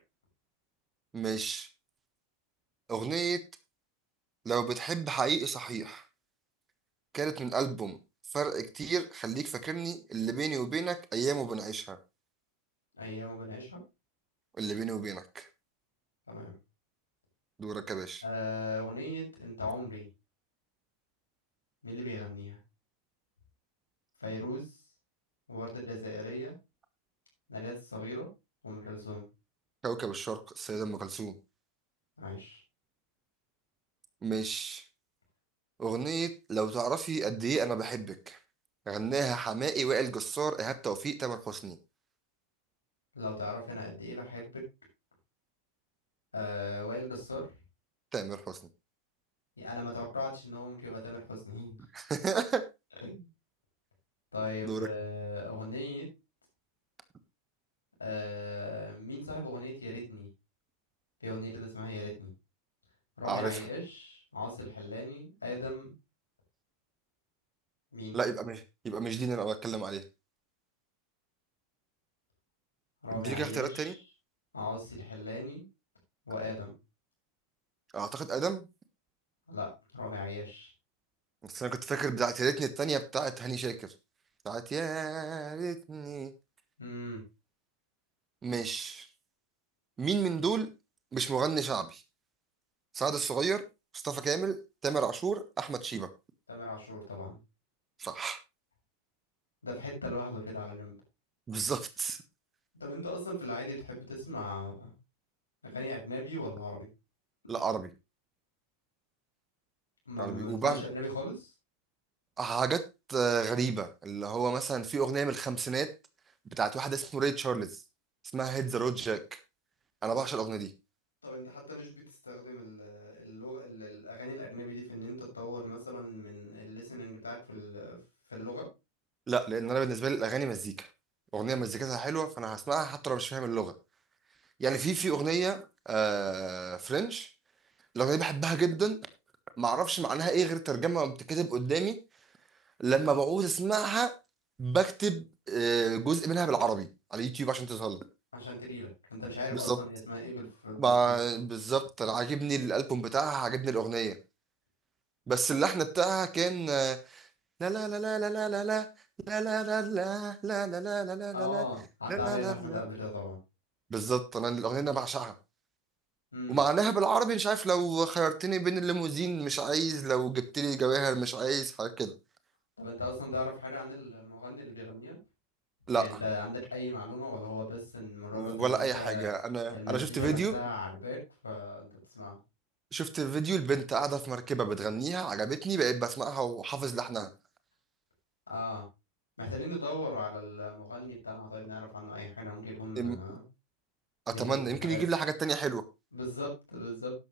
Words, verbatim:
مش أغنية لو بتحب حقيقي صحيح، كانت من ألبوم فرق كتير، خليك فاكرني، اللي بيني وبينك أيام وبنعيشها. أيام بنعيشها. اللي بيني وبينك. تمام. دورك يا باشا. آه، أغنية أنت عمري، مين اللي بيغنيها؟ فيروز، وردة الجزائرية، نجاة الصغيرة، أم كلثوم. كوكب الشرق السيدة أم كلثوم. عايش. مش أغنية لو تعرفي قد إيه أنا بحبك، غناها حماقي، وائل جسار، إيهاب توفيق، تامر حسني. لو تعرفي أنا قد إيه بحبك. آه، وائل جسار. تامر حسني. يعني أنا ما توقعتش إن هو ممكن يبقى تامر حسني. طيب، دورك. آه، أغنية. آه، مين صاحب أغنية يا ريتني؟ في أغنية كده اسمها يا ريتني. رامي عارفها. عياش، عاصي الحلاني، آدم. مين؟ لا، يبقى مش يبقى مش دي اللي أنا بتكلم عليها. رامي اديني كده اختيارات تاني. عياش، عاصي الحلاني، وآدم. أعتقد آدم. لا، رامي عياش. بس أنا كنت فاكر بتاعت يا ريتني التانية بتاعت هاني شاكر، بتاعت يا ريتني. مم. مش مين من دول مش مغني شعبي؟ سعد الصغير، مصطفى كامل، تامر عاشور، أحمد شيبة. تامر عاشور طبعا. صح. ده في حتة لوحده كده على جنب. بالظبط. طب انت اصلا في العادي بتحب تسمع اغاني اجنبي ولا عربي؟ لا، عربي. ما عربي ما بتسمعش وبعمل اجنبي خالص؟ حاجات آه، غريبة، اللي هو مثلا في أغنية من الخمسينات بتاعت واحد اسمه ري تشارلز، اسمها هيد ذا رود جاك. أنا بعشق الأغنية دي. طب انت حتى مش بتستخدم ال- اللغة ال- الاغاني الاجنبي دي في ان انت تطور مثلا من الليسننج بتاعك في ال- في اللغة؟ لا، لأن أنا بالنسبة لي الأغاني مزيكا، أغنية مزيكتها حلوة فأنا هسمعها حتى لو مش فاهم اللغة. يعني في في أغنية آه فرنش، الأغنية دي بحبها جدا، معرفش معناها إيه غير ترجمة بتتكتب قدامي. لما بعوز أسمعها بكتب آه جزء منها بالعربي على يوتيوب عشان تظهر لي. عشان تجيلك انت مش عارف اصلا هي بالظبط. اسمها ايه بالف- بالفرنش. مع- بالظبط، انا عاجبني الالبوم بتاعها، عاجبني الاغنيه، بس اللحن بتاعها كان آه، لا لا لا لا لا لا لا لا لا لا لا لا لا لا لا لا لا لا اه، لا عدى لا عليا لا اللحن ده لا. قبل كده طبعا. بالظبط، انا الاغنيه انا بعشقها، امم. ومعناها بالعربي مش عارف، لو خيرتني بين الليموزين مش عايز، لو جبت لي جواهر مش عايز، حاجه كده. طب انت اصلا تعرف حاجة عن المغني اللي بيغنيها؟ يعني انت لا، عندك اي معلومة ولا هو بس ان مجرد ان ولا اي انت حاجه. انا انا شفت المزيكا فيديو، نفسها عجباك فانت بتسمعها؟ شفت فيديو البنت قاعده في مركبه بتغنيها، عجبتني، بقيت بسمعها وحافظ لحنها. اه، محتاجين ندور على المغني بتاعها، طيب نعرف عنه اي حاجة، ممكن يكون أم- آه، اتمنى من يمكن يجيب حاجات. لي حاجات تانية حلوه. بالظبط بالظبط.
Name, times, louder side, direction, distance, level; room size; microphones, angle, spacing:
voice 1, 1.1-1.7 2.9-3.4 4.4-6.0 7.1-8.0 8.3-12.0 14.6-15.5 17.6-18.2 29.8-31.3 34.2-34.8 35.8-38.4 38.9-41.8 48.1-48.6 51.9-52.7 54.6-54.9 63.2-63.6 68.1-70.0 73.1-73.9 77.9-78.7 81.4-83.9 84.4-86.3 88.4-89.1 90.0-90.7 91.1-92.0 92.9-93.6 93.9-94.6 94.8-96.1 98.0-98.4 101.5-102.2 107.5-107.9 110.2-110.8 112.4-112.8 113.1-115.9 116.5-117.8 118.3-119.4 120.0-120.7 129.3-130.9 131.3-133.7 134.6-137.3 137.9-139.0 139.6-142.0 142.8-144.1 144.6-148.0 149.5-149.8 150.8-154.2 155.3-157.3 157.6-158.9 159.3-161.6 162.1-162.8 163.9-165.3 166.5-172.1 175.9-176.1 178.3-180.5 182.9-187.3 193.0-193.2 194.3-195.8, right 5 dB, 20° right, 1.4 m, -31 dB
voice 2, 13.0-13.8 16.3-16.6 18.2-20.1 21.8-22.6 24.2-24.7 25.5-26.5 27.5-28.3 28.6-29.2 32.2-32.6 43.1-44.6 46.3-47.4 49.6-51.8 53.0-53.3 54.3-56.1 58.0-60.3 61.2-62.3 63.2-65.9 67.9-68.2 73.0-73.9 74.5-75.6 76.3-76.8 79.5-80.7 86.8-87.2 96.5-97.4 99.6-100.9 102.8-104.9 105.6-106.9 110.1-111.5 121.2-128.0 128.3-128.7 148.3-151.2 161.3-163.4 166.3-166.6 172.8-175.2 175.9-179.3 179.7-181.2 181.4-182.4 188.5-188.8 189.4-193.4 194.3-195.0 196.1-197.1, left 2 dB, 75° left, 6.7 m, -38 dB
12.0 x 11.0 x 3.2 m
figure-of-eight pair, 90°, 0 cm